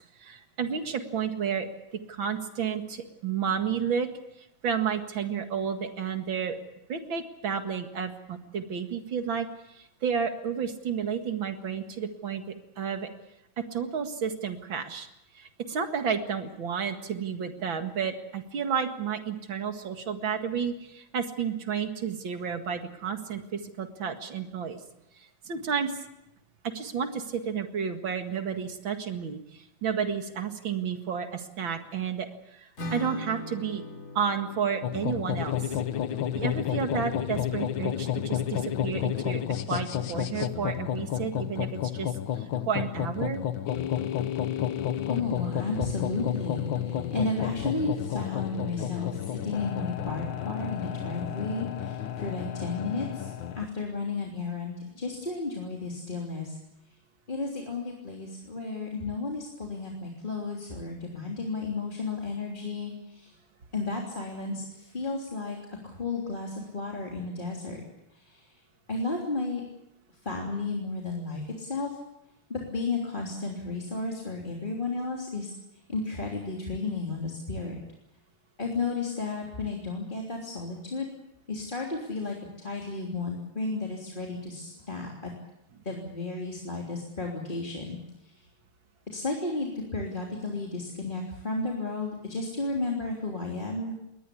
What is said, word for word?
I've reached a point where the constant mommy look from my ten year old and their rhythmic babbling of what the baby feel like, they are overstimulating my brain to the point of a total system crash. It's not that I don't want to be with them, but I feel like my internal social battery has been drained to zero by the constant physical touch and noise. Sometimes I just want to sit in a room where nobody's touching me, nobody's asking me for a snack, and I don't have to be on for anyone else. You ever feel that desperate urge to just disappear into a quiet corner for a reason, even if it's just for an hour? Oh, absolutely. And I've actually found myself sitting in a bar bar in a driveway for like ten minutes after running an errand just to enjoy this stillness. It is the only place where no one is pulling at my clothes or demanding my emotional energy, and that silence feels like a cool glass of water in a desert. I love my family more than life itself, but being a constant resource for everyone else is incredibly draining on the spirit. I've noticed that when I don't get that solitude, I start to feel like a tightly wound ring that is ready to snap at the very slightest provocation. It's like I need to periodically disconnect from the world just to remember who I am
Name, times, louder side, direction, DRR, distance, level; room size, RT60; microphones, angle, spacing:
voice 1, 0.2-1.7 2.1-4.1 4.6-6.6 6.9-12.4 12.8-13.1 13.6-15.1 15.3-24.8 25.2-25.9 26.6-33.8 34.1-35.7 36.4-39.4 39.7-43.4, right 7 dB, 70° right, 6 dB, 2.7 m, -31 dB
Acoustic guitar / Strum, 32.8-38.2, left 2 dB, 45° left, 4.0 m, -43 dB
sound 1, 34.8-53.7, left 10 dB, 75° left, 1.8 m, -31 dB
voice 2, 45.1-56.6 57.3-63.3 63.7-65.6 65.8-67.8 68.1-68.5 68.9-69.6 70.2-72.0 72.5-75.5 75.9-77.8 78.6-81.1 81.5-85.3 85.8-88.0 89.1-93.9, left 3 dB, 25° left, -2 dB, 3.3 m, -33 dB
22.0 x 19.0 x 8.4 m, 0.86 s
omnidirectional pair, 2.2 m